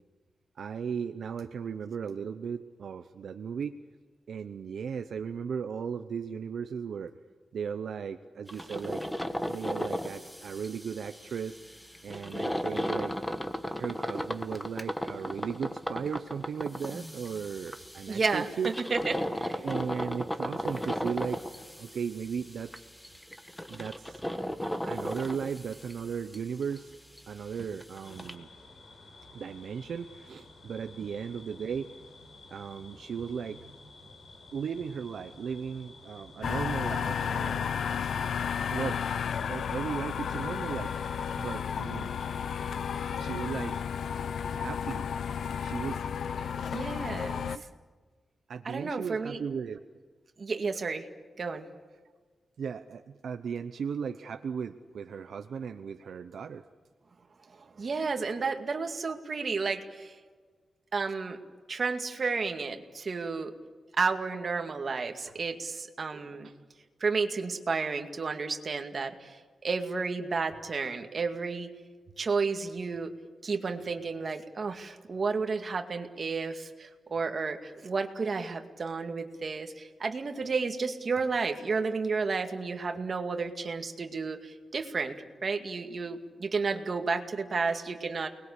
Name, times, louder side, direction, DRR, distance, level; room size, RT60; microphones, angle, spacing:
voice 1, 0.6-3.8 4.3-7.1 7.5-9.0 9.5-11.6 12.0-13.1 13.7-18.7 19.6-21.4 21.8-22.7 23.7-24.2 24.9-26.9 27.2-28.5 29.3-31.9 32.5-33.6 34.5-37.8 38.6-42.1 43.2-43.8 44.5-45.1 45.6-46.1 47.4-47.6 48.5-49.8 52.6-56.7 66.3-66.6, right 6 dB, 75° right, 8 dB, 0.9 m, -36 dB
sound 1, 8.5-26.4 26.6-26.8 27.2-27.3 27.5-27.6 27.8-28.3, equal, 5° left, 1.5 m, -36 dB
voice 2, 18.1-19.6 46.7-47.5 48.7-49.4 50.4-51.1 51.4-51.7 57.8-60.2 60.9-61.4 61.7-63.5 64.0-66.5 67.0-69.4 69.6-71.7 72.2-73.1 73.4-85.2 85.4-88.3, right 4 dB, 45° right, 5 dB, 2.2 m, -32 dB
sound 2, 28.0-43.8, left 2 dB, 55° left, 4.7 m, -52 dB
sound 3, 36.4-47.6, left 7 dB, 80° left, 0.8 m, -32 dB
29.5 x 21.0 x 8.4 m, 1.5 s
wide cardioid pair, 120°, 0 cm